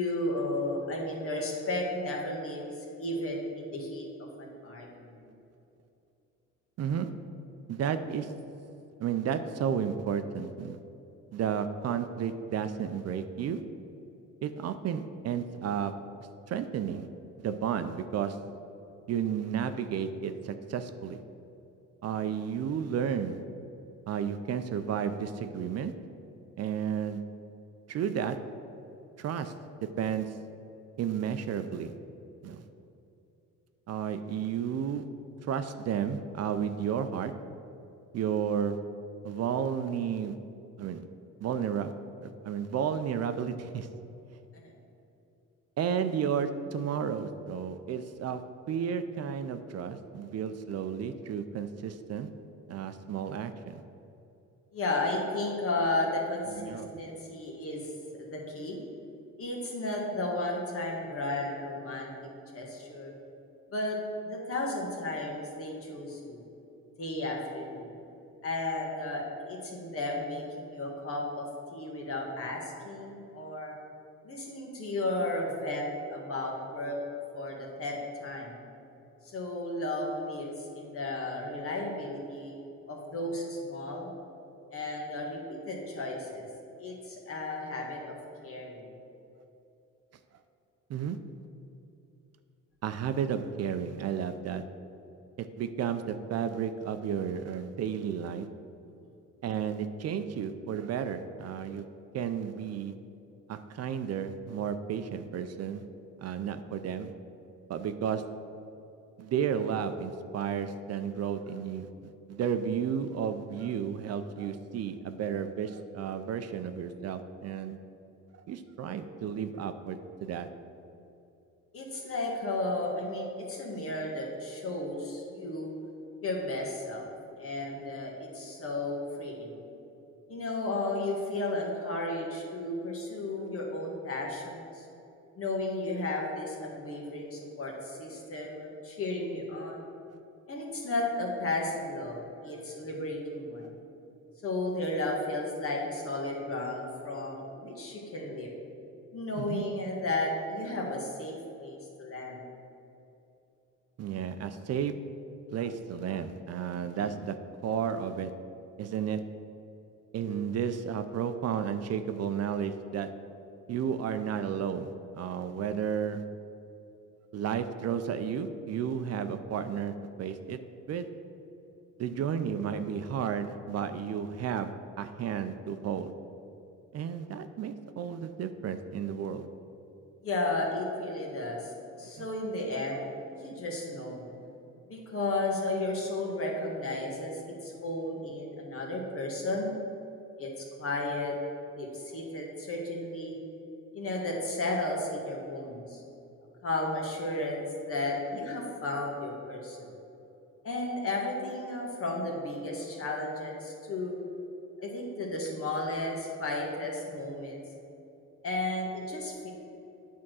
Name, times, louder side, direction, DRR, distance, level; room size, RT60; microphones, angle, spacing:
voice 1, 0.0-2.7 3.0-4.1 4.4-5.2 44.5-44.7 54.7-57.8 58.1-58.8 59.4-62.1 62.5-63.1 63.7-64.0 64.2-66.4 67.0-67.9 68.4-73.7 74.2-77.0 77.3-78.6 79.2-84.1 84.7-86.4 86.8-88.1 88.4-88.8 121.7-125.7 126.2-127.0 127.4-129.5 130.3-134.8 135.3-139.9 140.5-143.7 144.4-148.5 149.1-152.5 156.7-157.2 180.2-183.1 183.4-184.3 184.9-189.8 190.4-191.3 191.7-193.4 193.9-196.0 196.6-199.9 200.6-204.2 204.8-207.6 208.4-209.5, left 2 dB, 45° left, 0 dB, 1.6 m, -34 dB
voice 2, 6.8-7.1 7.7-8.3 9.0-10.8 11.3-13.6 14.4-15.9 16.5-17.1 17.4-18.4 19.1-21.2 22.0-23.4 24.1-25.9 26.6-27.2 27.9-28.4 29.2-29.5 30.0-30.4 31.0-31.9 32.4-32.6 33.9-35.0 35.4-37.3 38.1-38.8 39.2-40.4 40.8-41.0 41.4-41.9 42.2-43.9 45.8-48.4 48.7-52.3 52.7-53.8 56.5-57.0 90.9-91.2 92.8-94.6 95.4-98.5 99.4-101.8 102.1-102.9 103.5-105.8 106.2-107.1 107.7-108.2 109.2-117.8 118.5-120.5 149.3-149.6 154.0-154.9 155.5-157.4 157.6-158.3 158.8-159.2 160.1-163.1 163.7-166.2 167.3-170.6 170.9-171.1 172.0-174.7 175.0-176.1 176.9-179.5 182.2-182.3, right 8 dB, 55° right, 10 dB, 0.5 m, -32 dB
8.5 x 3.6 x 6.2 m, 2.8 s
cardioid pair, 90°, 30 cm